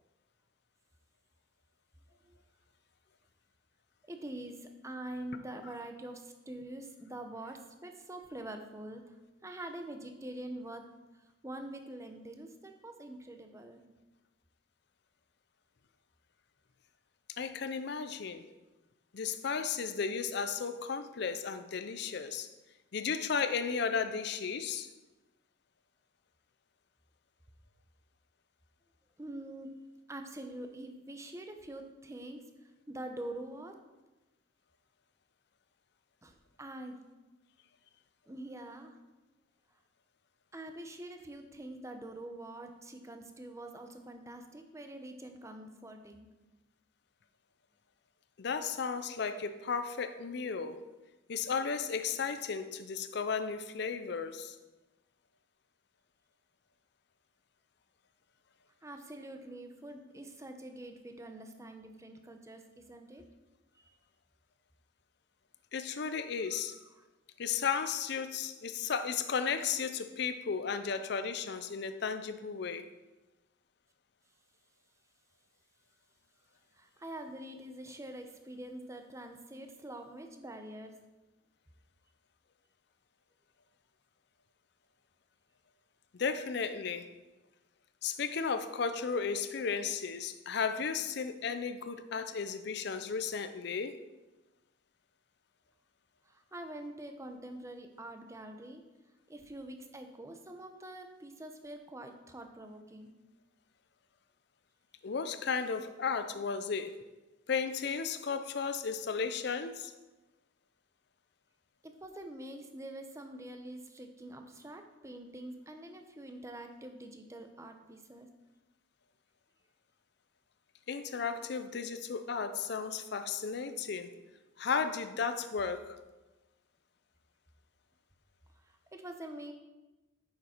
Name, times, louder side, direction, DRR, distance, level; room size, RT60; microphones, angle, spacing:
voice 1, 4.1-9.1 9.4-10.8 11.4-13.8 29.2-29.7 30.1-32.4 32.9-33.7 36.2-37.0 38.3-39.0 40.5-46.3 58.8-63.2 63.8-63.9 66.8-67.1 76.8-81.0 96.3-98.8 99.3-103.1 111.8-118.3 128.9-129.5, right 1 dB, 15° right, 5 dB, 0.8 m, -45 dB
voice 2, 17.4-18.4 19.1-22.5 22.9-24.9 48.4-50.8 51.3-54.6 65.7-66.8 67.4-72.9 86.1-87.1 88.0-94.0 105.0-107.0 107.5-109.9 120.9-124.1 124.6-126.0, left 6 dB, 60° left, 10 dB, 0.5 m, -34 dB
9.4 x 6.7 x 4.4 m, 1.1 s
head